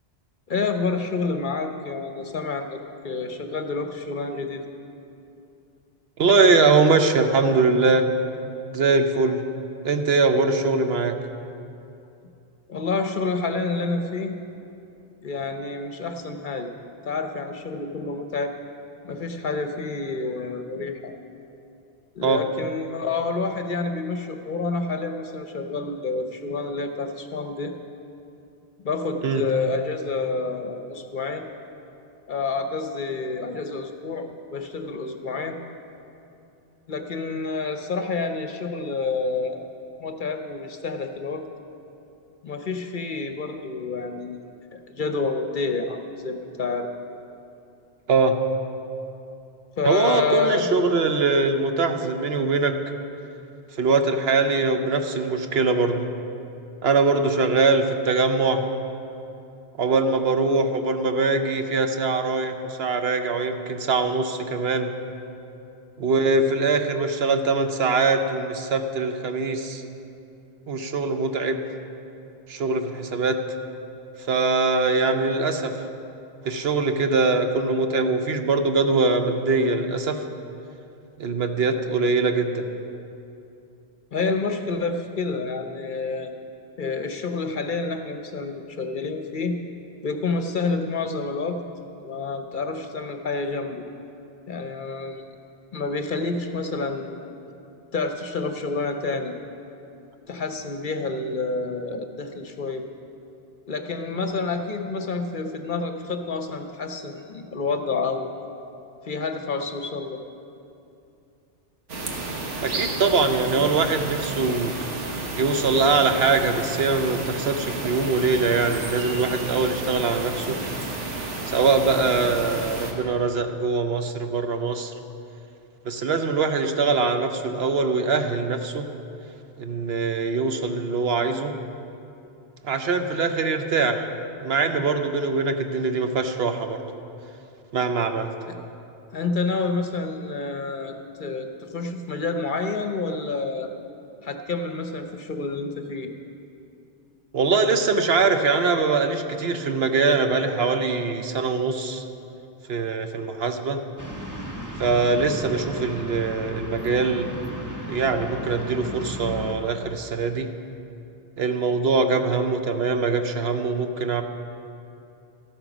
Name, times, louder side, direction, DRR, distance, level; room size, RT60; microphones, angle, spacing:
voice 1, 0.5-4.7 12.7-14.3 15.2-16.7 17.0-18.5 19.0-21.1 22.1-27.7 28.8-31.4 32.3-34.3 34.5-35.6 36.9-39.7 40.0-41.4 42.4-46.9 49.8-50.7 65.7-65.8 84.1-86.3 86.8-89.6 90.0-91.6 92.0-93.8 94.5-95.3 95.7-97.4 97.9-99.3 100.3-102.8 103.7-108.3 109.0-110.2 138.5-138.6 139.1-143.7 144.2-146.1, left 4 dB, 50° left, 6 dB, 0.8 m, -28 dB
voice 2, 6.2-8.1 8.7-9.4 9.8-11.2 22.2-22.4 29.2-29.4 48.1-48.4 49.8-52.8 53.8-56.1 56.8-58.6 59.8-64.9 66.0-69.8 70.7-71.6 72.5-73.4 74.3-75.8 76.4-80.2 81.2-82.7 112.6-114.7 115.4-120.6 121.5-124.9 125.8-128.9 129.6-131.5 132.6-134.1 134.4-136.8 137.7-138.3 147.3-152.0 152.7-153.8 154.8-157.3 157.9-160.5 161.4-164.2, right 4 dB, 65° right, 7 dB, 0.9 m, -22 dB
sound 1, 111.9-122.9, right 2 dB, 90° right, 1.6 m, -31 dB
sound 2, 154.0-159.5, equal, 15° right, 1.3 m, -35 dB
13.5 x 9.0 x 6.0 m, 2.7 s
omnidirectional pair, 1.2 m